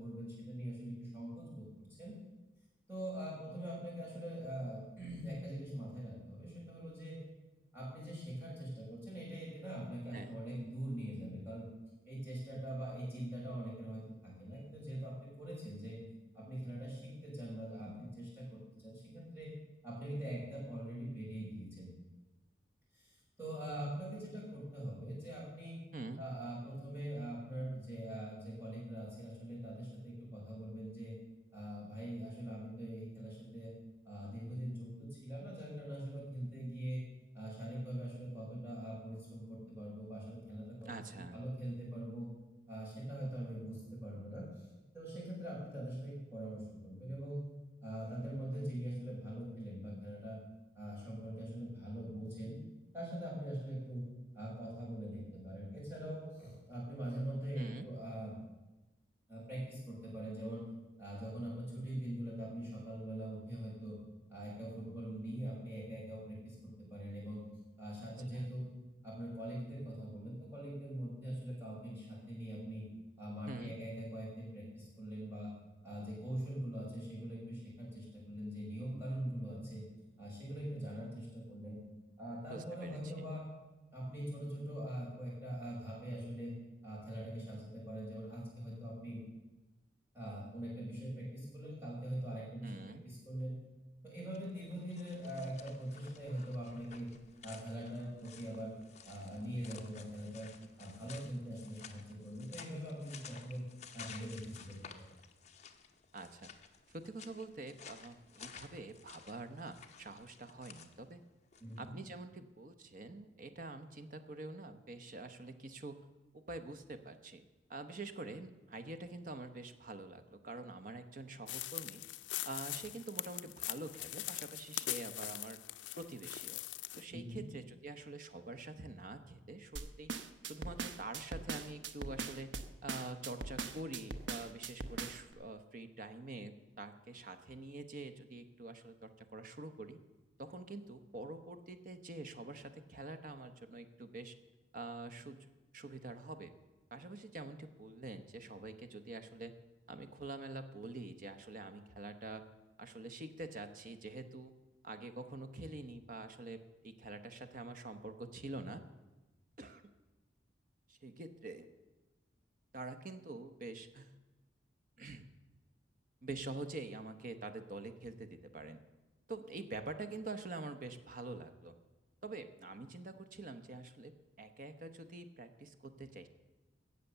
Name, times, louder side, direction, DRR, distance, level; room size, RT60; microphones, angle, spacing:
voice 1, 0.0-2.1 2.9-7.2 7.7-11.7 12.1-16.0 16.3-19.5 19.8-21.9 22.9-25.8 26.2-31.1 31.5-33.7 34.1-37.0 37.3-40.9 41.1-42.3 42.7-44.7 44.9-47.4 47.8-50.4 50.7-52.6 52.9-54.1 54.3-58.4 59.3-60.7 61.0-64.0 64.3-67.4 67.8-68.7 69.0-72.8 73.2-75.5 75.8-79.8 80.2-81.8 82.2-83.5 83.9-86.5 86.8-89.2 90.1-92.7 93.0-93.6 94.0-97.1 97.4-98.7 99.0-100.5 100.8-103.6 103.9-105.1 111.6-111.9 127.1-127.4, right 1 dB, 10° right, -7 dB, 5.9 m, -43 dB
voice 2, 25.9-26.2 40.9-41.4 57.6-57.9 68.0-68.5 73.4-73.8 82.5-83.3 92.6-93.0 106.1-106.5 106.9-111.2 111.8-116.0 116.3-117.4 117.7-122.0 122.4-125.6 126.0-126.6 127.0-130.1 130.4-140.0 140.4-144.3 144.7-145.5 145.7-146.5 146.9-149.5 149.9-152.4 152.8-154.5 154.8-156.6 156.8-158.8 159.6-159.8 160.9-161.7 162.7-164.1 165.0-165.3 166.2-168.8 169.3-171.7 172.2-174.1 174.4-176.3, right 2 dB, 45° right, 9 dB, 0.9 m, -46 dB
sound 1, 94.2-111.9, left 7 dB, 35° left, 0.9 m, -55 dB
sound 2, 121.5-127.0, left 15 dB, 75° left, 0.4 m, -42 dB
sound 3, 129.8-135.3, right 4 dB, 80° right, 0.8 m, -41 dB
17.0 x 6.8 x 6.8 m, 1.1 s
head